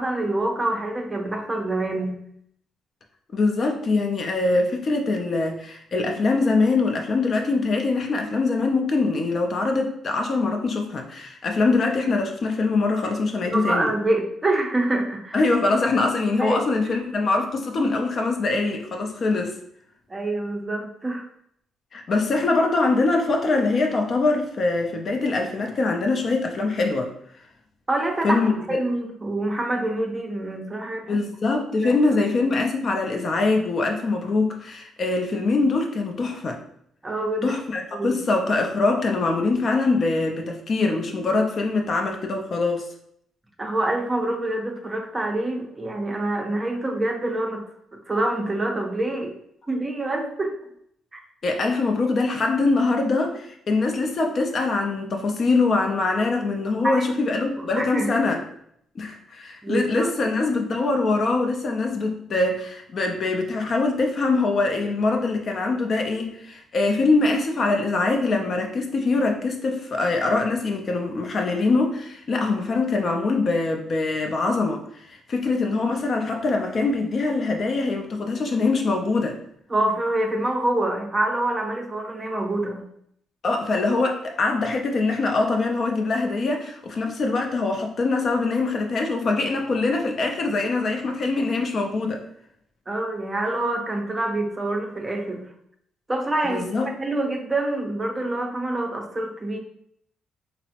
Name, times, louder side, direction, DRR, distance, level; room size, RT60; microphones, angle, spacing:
voice 1, 0.0-2.2 13.5-15.4 16.4-16.6 20.1-21.3 27.9-31.2 31.7-31.9 37.0-37.6 37.9-38.2 43.6-47.6 47.9-49.4 49.7-50.6 51.1-51.2 56.8-57.1 57.6-58.2 59.6-60.1 79.7-82.9 92.9-95.5 96.1-99.6, right 2 dB, 25° right, 2 dB, 0.5 m, -26 dB
voice 2, 3.3-13.9 15.3-19.6 21.9-27.1 28.2-28.5 31.1-36.6 37.4-42.8 51.4-58.4 59.0-79.4 83.4-92.2 96.4-96.9, left 3 dB, 50° left, 3 dB, 0.5 m, -23 dB
3.2 x 2.0 x 2.8 m, 0.71 s
cardioid pair, 90°, 0 cm